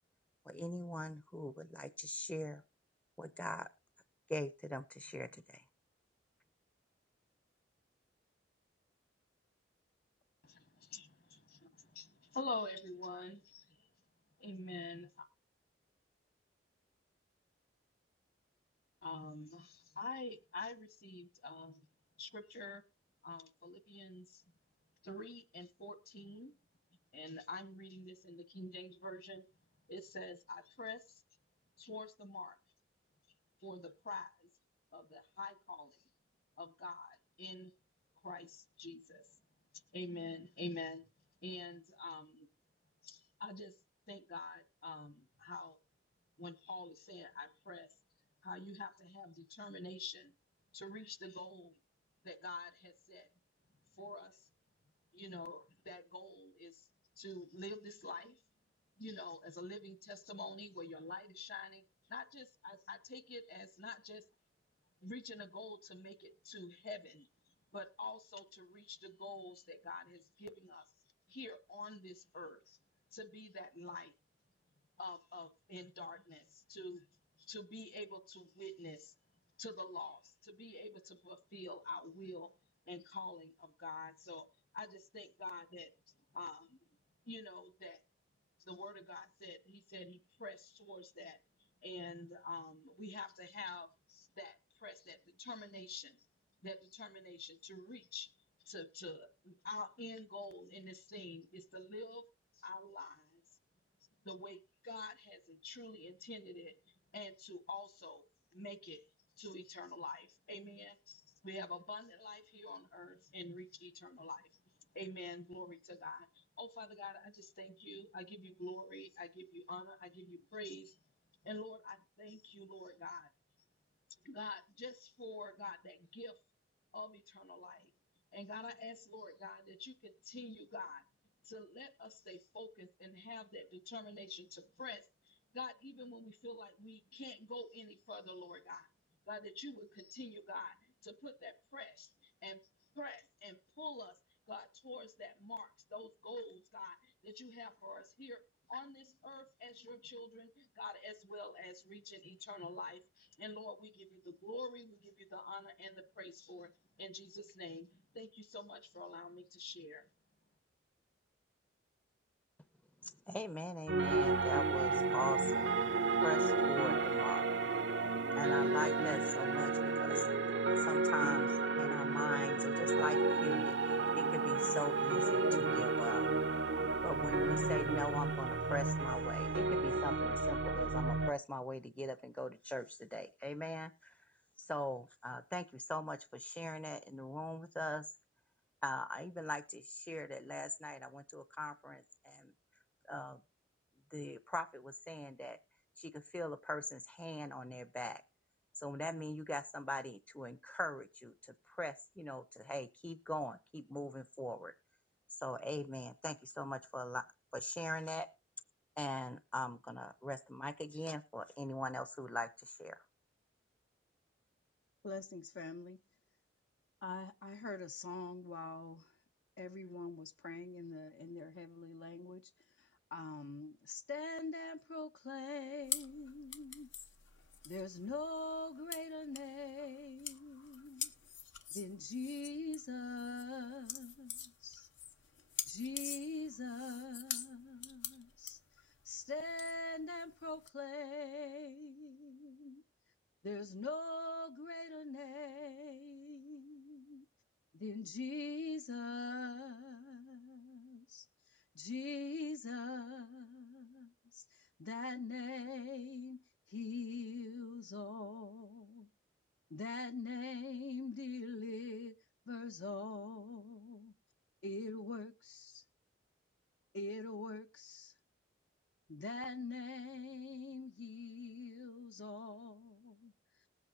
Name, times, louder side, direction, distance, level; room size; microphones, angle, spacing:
voice 1, 0.5-2.6 3.2-3.7 4.3-5.6 163.0-165.7 166.2-167.5 168.4-170.2 170.8-173.8 174.2-176.3 177.0-184.1 184.6-188.1 188.8-192.5 193.1-193.4 194.1-195.6 196.0-198.2 198.8-204.7 205.4-207.2 207.5-208.3 209.0-213.0, left 1 dB, 10° left, 0.5 m, -42 dB
voice 2, 10.4-13.8 14.4-15.3 19.0-21.9 22.2-22.8 23.2-24.4 25.0-26.6 27.1-29.4 29.9-31.0 31.8-32.6 33.6-34.5 34.9-36.0 36.6-37.7 38.2-39.2 39.9-41.1 41.4-42.5 43.0-43.7 44.1-45.8 46.4-47.9 48.4-50.3 50.7-51.8 52.2-53.3 54.0-54.4 55.1-56.8 57.2-58.4 59.0-61.8 62.1-64.2 65.0-67.3 67.7-70.8 71.3-72.8 73.1-74.1 75.0-77.0 77.4-79.1 79.6-82.5 82.9-84.5 84.7-85.9 86.3-86.8 87.3-88.0 88.7-91.4 91.8-96.2 96.6-98.3 98.7-102.2 102.6-103.4 104.2-106.8 107.1-108.2 108.5-109.0 109.4-114.5 114.9-121.0 121.4-123.3 124.2-126.3 126.9-127.9 128.3-131.0 131.5-138.9 139.3-142.6 142.9-144.1 144.5-148.4 148.7-156.7 157.0-160.1, left 3 dB, 55° left, 1.4 m, -48 dB
sound 1, 163.9-181.3, right 3 dB, 75° right, 0.7 m, -33 dB
voice 3, 215.0-216.0 217.0-219.1 219.6-222.5 222.8-226.9 227.6-231.1 231.7-234.9 235.7-242.8 243.4-247.3 247.7-256.4 256.7-259.1 259.7-262.2 262.5-264.1 264.6-265.8 266.9-268.1 269.1-273.3, left 3 dB, 70° left, 0.6 m, -44 dB
sound 2, 225.8-240.7, left 10 dB, 90° left, 1.0 m, -46 dB
20.0 x 8.0 x 2.7 m
head